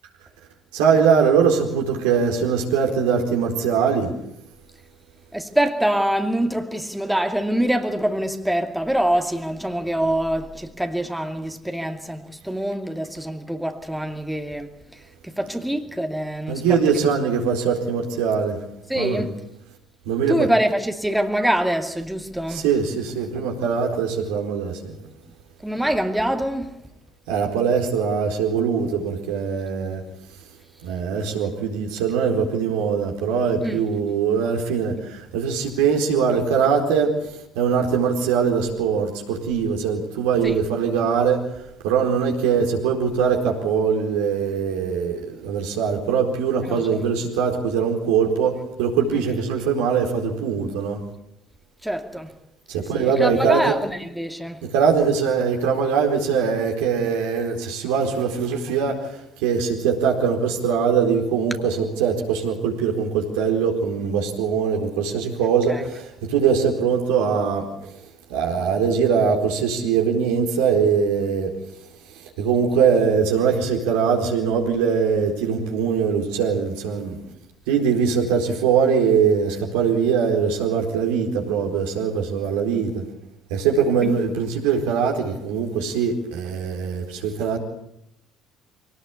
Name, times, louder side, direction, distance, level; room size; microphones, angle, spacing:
voice 1, 0.7-4.1 16.5-18.6 19.0-19.3 20.1-20.5 22.5-24.9 27.3-30.0 30.8-37.1 37.6-41.5 41.8-51.0 52.7-53.6 54.6-59.0 59.4-67.7 68.3-71.5 72.4-77.2 77.7-83.0 83.5-87.6, right 6 dB, 75° right, 4.3 m, -22 dB
voice 2, 5.3-17.1 18.9-19.4 20.3-22.6 25.6-26.8 33.6-33.8 40.4-40.6 46.6-47.0 49.1-49.2 51.8-52.3 52.8-54.6 65.7-65.8 84.0-84.1, right 1 dB, 5° right, 2.5 m, -25 dB
23.0 x 19.0 x 8.4 m
hypercardioid pair, 60°, 0 cm